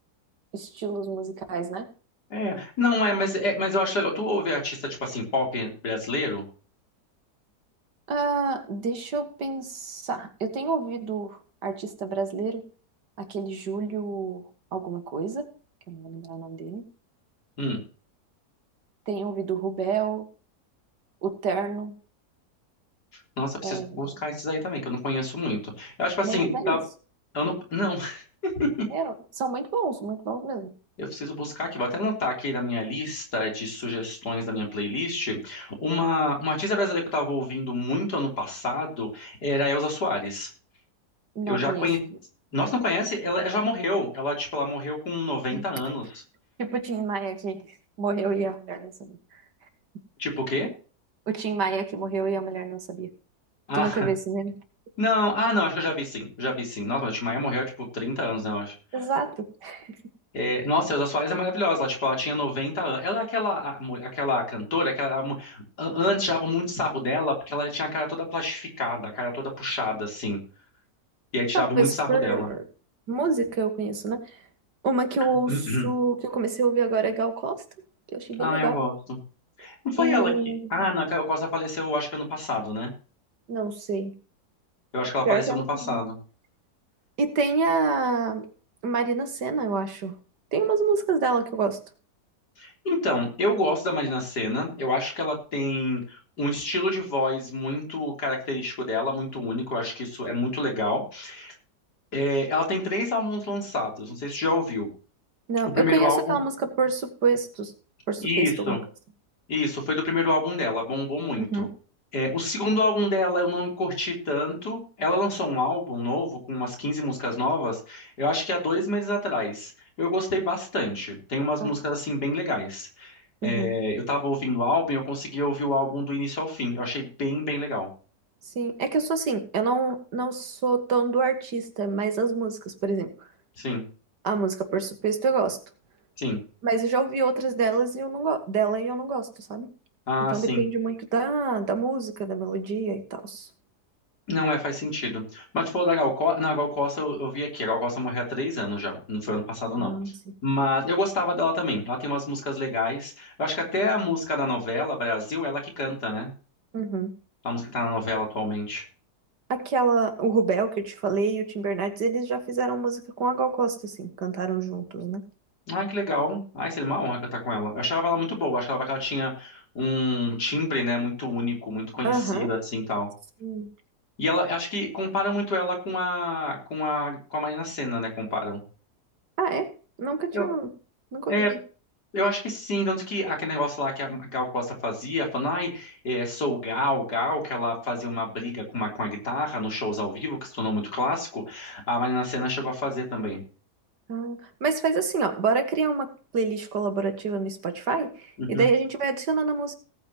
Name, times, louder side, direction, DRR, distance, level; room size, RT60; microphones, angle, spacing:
voice 1, 0.5-1.9 8.1-12.6 13.2-14.4 14.7-15.5 15.9-16.8 19.1-20.3 21.2-21.9 23.6-24.1 26.2-26.8 28.9-30.7 41.4-41.9 45.5-45.6 46.6-47.7 48.0-49.1 51.3-53.1 53.7-54.5 58.9-59.9 71.5-72.6 73.1-74.2 74.8-77.6 78.1-78.8 80.0-80.6 83.5-84.1 85.3-86.0 87.2-88.5 88.8-90.1 90.5-91.8 105.5-107.7 108.1-108.8 111.4-111.7 121.6-121.7 123.4-123.7 128.6-133.1 134.2-135.6 136.6-139.7 140.3-143.5 149.8-150.1 156.7-157.1 159.5-165.2 172.0-172.5 173.4-173.7 179.4-179.7 180.0-180.7 181.1-181.6 194.1-199.7, right 4 dB, 90° right, 7 dB, 2.4 m, -27 dB
voice 2, 2.3-6.4 17.6-17.8 23.4-26.8 27.3-28.9 31.0-40.5 41.5-42.0 42.5-46.2 50.2-50.7 53.7-54.1 55.0-58.7 60.3-70.4 71.3-72.5 75.5-75.9 78.4-79.2 79.6-80.3 80.7-82.9 84.9-86.2 92.6-101.5 102.1-104.9 105.8-106.4 108.2-108.8 109.5-111.7 112.1-119.7 120.0-127.9 133.6-133.8 136.2-136.4 140.1-140.6 144.3-149.9 150.4-156.3 157.4-158.8 165.7-173.1 174.2-178.6 180.3-180.5 181.3-181.5 182.1-193.4 198.4-198.7, left 2 dB, 80° left, 1 dB, 4.2 m, -27 dB
18.0 x 9.1 x 3.0 m, 0.37 s
omnidirectional pair, 1.7 m